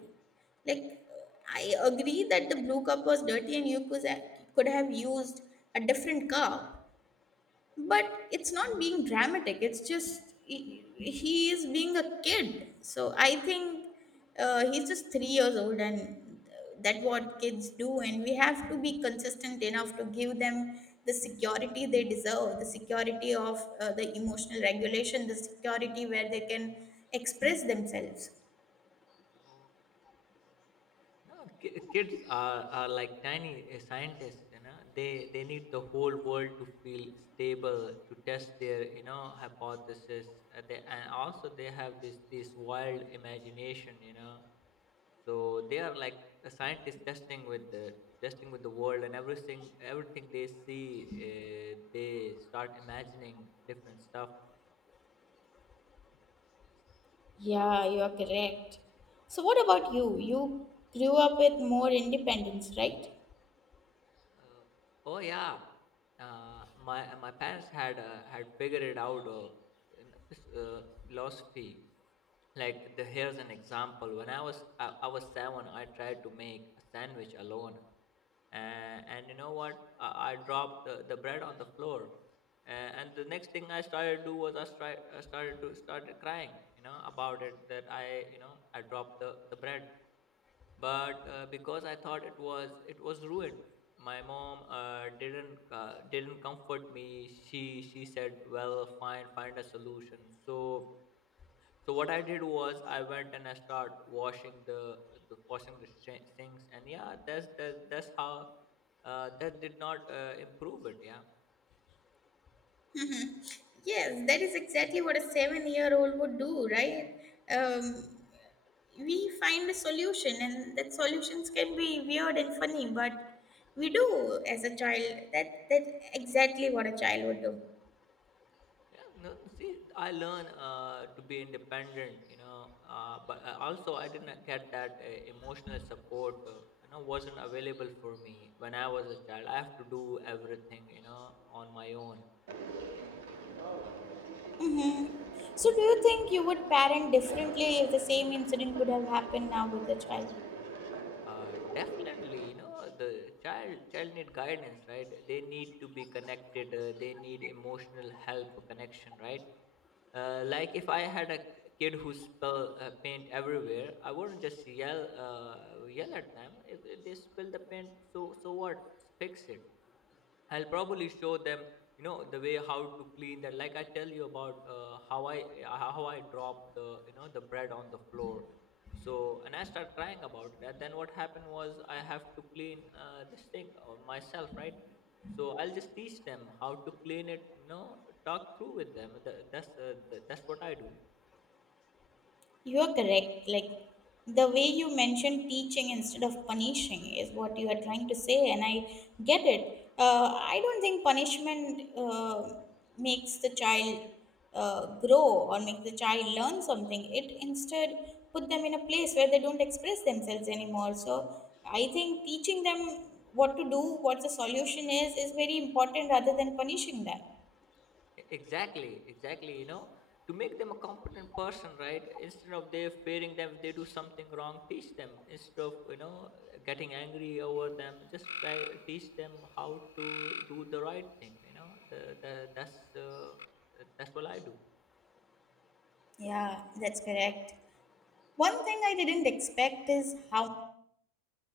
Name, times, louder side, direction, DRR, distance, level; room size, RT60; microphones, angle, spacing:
voice 1, 1.1-4.2 4.6-5.3 5.7-6.6 7.8-10.2 10.5-12.6 12.8-13.8 14.4-20.7 21.1-26.7 27.1-28.3 57.4-58.5 59.3-60.5 60.9-62.9 112.9-113.6 113.9-117.1 117.5-118.1 119.0-123.1 123.8-127.6 135.7-135.8 144.6-145.1 145.4-150.4 185.2-185.4 192.7-193.7 194.3-199.6 200.0-202.6 203.0-204.0 204.5-208.0 208.3-211.2 211.6-213.0 213.3-217.2 236.2-237.4 238.4-240.5, left 4 dB, 15° left, 8 dB, 2.7 m, -31 dB
voice 2, 31.3-37.1 37.4-38.0 38.3-44.4 45.3-46.1 46.4-47.9 48.2-54.3 64.4-64.6 65.1-65.6 66.2-69.5 70.0-71.8 72.6-76.6 76.9-77.8 78.5-82.1 82.7-89.8 90.8-93.6 94.0-100.8 101.9-108.5 109.0-111.2 128.9-142.2 151.2-159.4 160.1-161.4 161.8-168.8 169.2-169.6 170.5-171.6 172.0-172.9 173.2-178.4 179.0-182.2 182.5-184.7 185.4-186.8 187.0-188.0 188.3-191.0 218.3-219.9 220.3-233.4 233.8-234.5, left 12 dB, 40° left, 11 dB, 1.9 m, -40 dB
Conversation, 142.5-152.5, right 4 dB, 55° right, 3.7 m, -43 dB
sound 1, 227.6-227.7 228.2-228.8 229.9-230.6 231.4-232.1 233.4-233.5, left 8 dB, 65° left, 1.7 m, -40 dB
26.0 x 24.5 x 7.5 m, 0.68 s
figure-of-eight pair, 90°, 0 cm